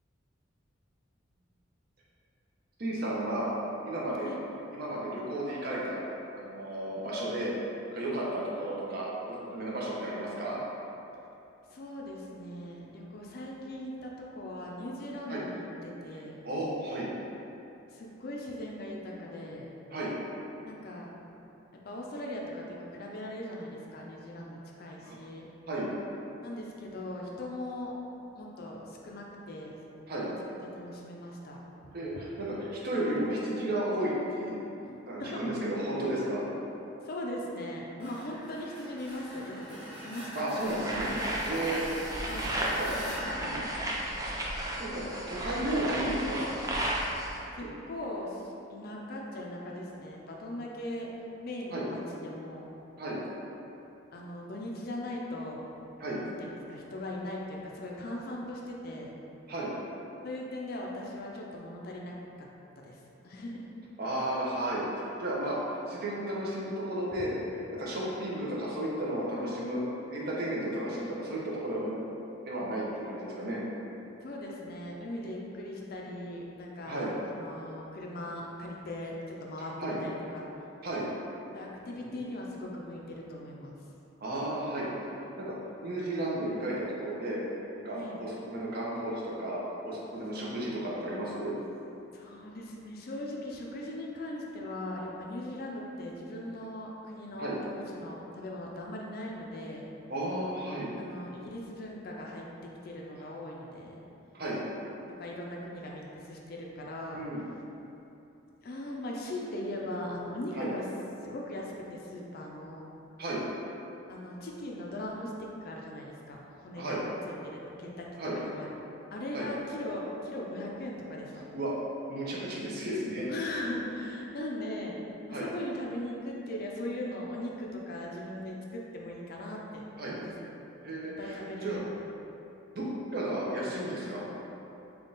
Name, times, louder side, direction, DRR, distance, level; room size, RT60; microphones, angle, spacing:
voice 1, 2.8-3.5 3.8-4.3 4.7-6.0 6.4-7.5 7.9-10.6 15.3-15.4 16.4-17.1 19.9-20.1 25.0-25.2 25.7-25.9 30.1-30.3 31.9-34.5 34.8-36.4 40.3-41.1 41.5-41.8 42.8-42.9 43.4-43.6 44.8-46.4 51.7-51.9 53.0-53.2 56.0-56.2 59.5-59.7 64.0-65.6 65.9-67.3 67.7-71.9 72.4-73.6 76.8-77.1 79.8-80.0 80.8-81.1 82.0-82.3 84.2-84.9 85.4-85.5 85.8-87.4 87.7-89.6 89.8-91.5 97.4-97.6 100.1-100.9 104.3-104.6 107.1-107.4 110.5-110.7 113.2-113.4 116.8-117.0 118.2-118.4 119.3-119.5 121.5-121.7 122.1-123.3 125.3-125.5 130.0-130.2 130.8-131.4 131.6-131.8 132.7-132.9 133.1-134.3, right 1 dB, 50° right, -5 dB, 0.7 m, -33 dB
voice 2, 11.7-16.4 17.9-19.7 20.7-21.1 21.8-25.5 26.4-27.9 28.4-29.7 30.2-30.3 30.7-32.3 35.2-35.4 37.0-40.3 42.3-42.5 42.8-43.7 44.9-45.3 47.5-51.1 51.4-52.7 54.1-55.6 56.2-59.1 60.2-62.1 62.8-63.0 63.2-63.7 67.9-68.1 74.2-80.4 81.5-83.8 87.9-88.1 92.1-99.8 101.0-102.5 102.8-104.0 105.2-107.2 108.6-110.8 111.2-112.8 114.1-115.3 115.6-118.1 118.3-118.7 119.1-121.3 123.3-124.9 125.3-130.5 131.2-131.9, left 1 dB, 50° left, -2 dB, 0.5 m, -39 dB
sound 1, 38.0-44.7, equal, 85° right, 1.3 m, -43 dB
sound 2, 40.6-47.4, right 1 dB, 15° right, 0.3 m, -34 dB
3.5 x 2.3 x 3.9 m, 2.9 s
head